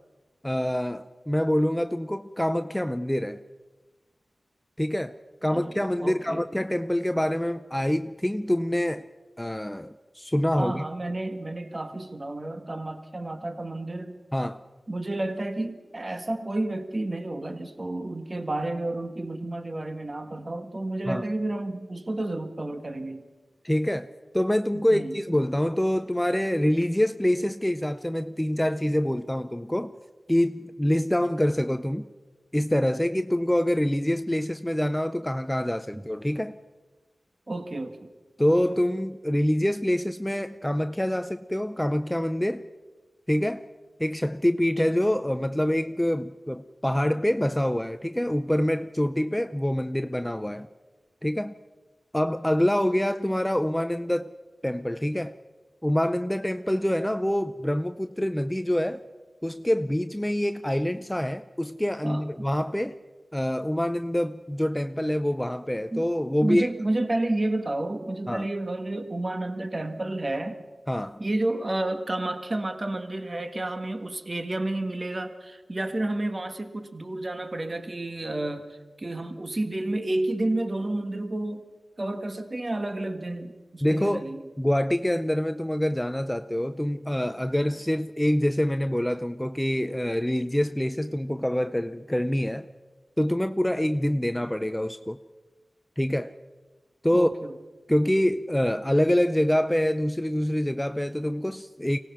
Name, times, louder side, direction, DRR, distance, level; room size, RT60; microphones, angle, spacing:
voice 1, 0.4-3.4 4.8-5.1 5.4-9.0 9.4-10.8 14.3-14.6 21.1-21.2 23.6-24.1 24.3-29.9 30.3-32.1 32.5-36.5 38.4-42.7 43.3-43.6 44.0-50.7 51.2-51.5 52.1-54.3 54.6-55.4 55.8-59.0 59.4-63.0 63.3-66.7 68.3-68.5 70.9-71.2 83.8-84.3 84.6-92.7 93.2-95.2 96.0-96.3 97.0-97.3 97.9-102.0, left 1 dB, 10° left, 10 dB, 0.5 m, -26 dB
voice 2, 5.5-6.4 10.6-14.2 14.9-23.2 24.7-25.2 37.5-38.0 62.0-62.2 65.9-66.1 66.4-70.6 71.2-81.6 82.0-84.4 97.1-97.5, right 2 dB, 35° right, 7 dB, 1.6 m, -31 dB
24.0 x 18.5 x 5.8 m, 1.2 s
wide cardioid pair, 75°, 0 cm